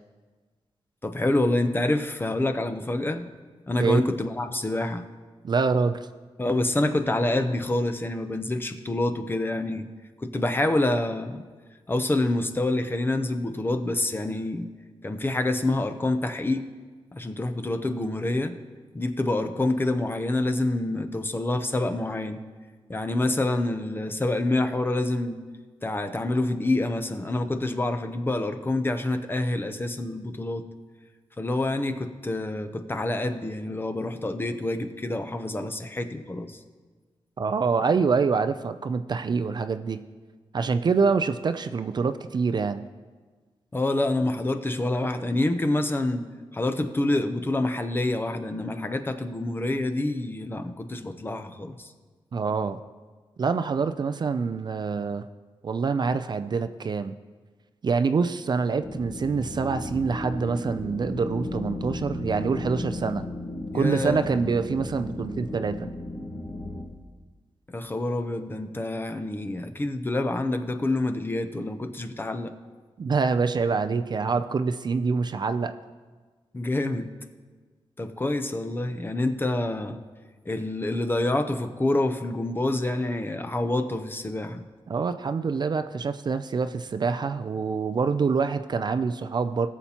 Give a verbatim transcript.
طب حلو والله. انت عارف هقول لك على مفاجأة، انا كمان ايه؟ كنت بلعب سباحة. لا يا راجل. اه بس انا كنت على قدي خالص يعني، ما بنزلش بطولات وكده يعني. كنت بحاول أ- اوصل للمستوى اللي يخليني انزل بطولات، بس يعني كان في حاجة اسمها ارقام تحقيق عشان تروح بطولات الجمهورية. دي بتبقى ارقام كده معينة لازم توصل لها في سبق معين. يعني مثلا السبق المية حورة لازم تع- تعمله في دقيقة مثلا. انا ما كنتش بعرف اجيب بقى الارقام دي عشان اتأهل اساسا للبطولات. فاللي هو يعني كنت كنت على قد يعني، اللي هو بروح تقضية واجب كده واحافظ على صحتي وخلاص. اه ايوه ايوه، عارف ارقام التحقيق والحاجات دي. عشان كده بقى ما شفتكش في البطولات كتير يعني. اه لا انا ما حضرتش ولا واحدة يعني. يمكن مثلا حضرت بطولة بطولة محلية واحدة، انما الحاجات بتاعت الجمهورية دي لا ما كنتش بطلعها خالص. اه لا، انا حضرت مثلا آه، والله ما عارف اعدلك كام. يعني بص، انا لعبت من سن السبع سنين لحد مثلا نقدر نقول تمنتاشر، يعني قول حداشر سنة. كل سنة ياه، كان بيبقى فيه مثلا بطولتين ثلاثة. يا خبر ابيض، ده انت يعني اكيد الدولاب عندك ده كله ميداليات، ولا ما كنتش بتعلق؟ لا يا باشا، عيب عليك، يا هقعد كل السنين دي ومش هعلق. جامد. طب كويس والله. يعني انت ال- اللي ضيعته في الكورة وفي الجمباز يعني عوضته في السباحة. اه الحمد لله، بقى اكتشفت نفسي بقى في السباحة، وبرضه الواحد كان عامل صحاب برضه.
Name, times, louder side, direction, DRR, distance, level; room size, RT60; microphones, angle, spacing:
voice 1, 1.0-3.3 3.7-5.1 6.4-9.9 10.2-11.5 11.9-14.7 15.0-16.7 17.1-18.6 18.9-22.4 22.9-25.4 25.8-30.7 31.4-36.6 43.7-46.3 46.5-51.9 63.7-64.3 67.7-72.5 76.5-77.1 78.0-80.0 80.5-84.6, left 2 dB, 20° left, 7 dB, 0.6 m, -27 dB
voice 2, 5.4-6.1 37.4-40.0 40.5-42.8 52.3-52.8 53.4-55.2 55.6-57.1 57.8-63.2 63.7-65.9 73.0-75.7 84.9-89.7, right 5 dB, 45° right, 10 dB, 0.4 m, -25 dB
sound 1, 58.8-66.8, left 2 dB, 45° left, 1.5 m, -35 dB
18.5 x 6.9 x 2.9 m, 1.4 s
wide cardioid pair, 120°, 10 cm